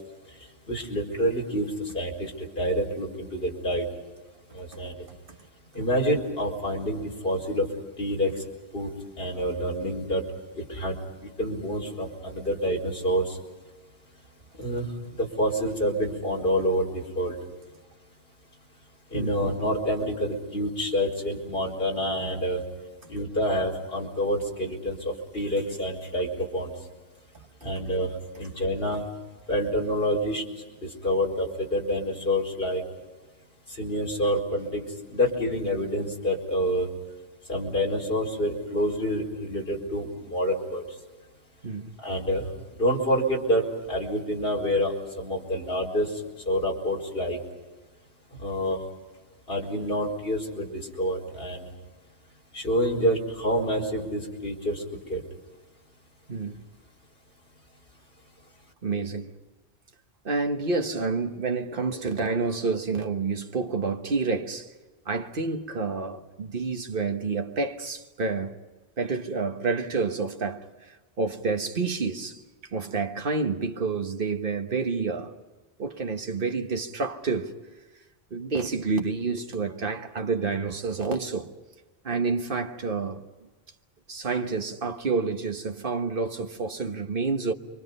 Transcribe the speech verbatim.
which literally gives the scientist a direct look into their diet uh, sanity. Imagine uh, finding the fossil of a T-Rex boots and uh, learning that it had eaten bones from another dinosaurs. Uh, the fossils have been found all over the world. In uh, North America, the huge sites in Montana and uh, Utah have uncovered skeletons of T-Rex and trichopods. And uh, in China, paleontologists discovered the feathered dinosaurs like Sinusaurpuntix, that giving evidence that uh, some dinosaurs were closely related to modern birds. And uh, don't forget that Argentina, where uh, some of the largest sauropods like uh, Argonauts were discovered, and showing just how massive these creatures could get. Amazing. And yes, um, when it comes to dinosaurs, you know, you spoke about T Rex. I think uh, these were the apex pre- predat- uh, predators of that, of their species, of their kind, because they were very, uh, what can I say, very destructive. Basically, they used to attack other dinosaurs also. And in fact, uh, scientists, archaeologists have found lots of fossil remains of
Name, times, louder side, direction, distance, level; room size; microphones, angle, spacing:
voice 1, 0.7-1.7 1.9-2.3 2.6-3.8 4.5-4.9 5.7-7.6 8.0-8.3 8.7-8.9 9.2-10.2 10.7-11.0 11.2-13.3 14.6-14.9 15.2-17.4 19.1-22.6 23.1-25.0 25.3-26.7 27.6-28.1 28.4-29.0 29.5-30.4 30.8-32.8 33.8-34.8 35.1-36.9 37.5-40.8 42.0-42.5 42.8-46.1 46.5-47.4 48.4-48.8 49.5-51.7 52.5-54.8 55.1-55.2, equal, 60° left, 4.7 m, -27 dB
voice 2, 41.6-41.9 56.3-56.6 58.8-59.3 60.2-64.7 65.0-68.6 69.0-72.4 72.7-75.3 75.8-77.5 78.3-81.5 82.0-83.2 84.1-87.5, right 4 dB, 55° right, 1.6 m, -29 dB
29.5 x 24.0 x 5.5 m
omnidirectional pair, 1.1 m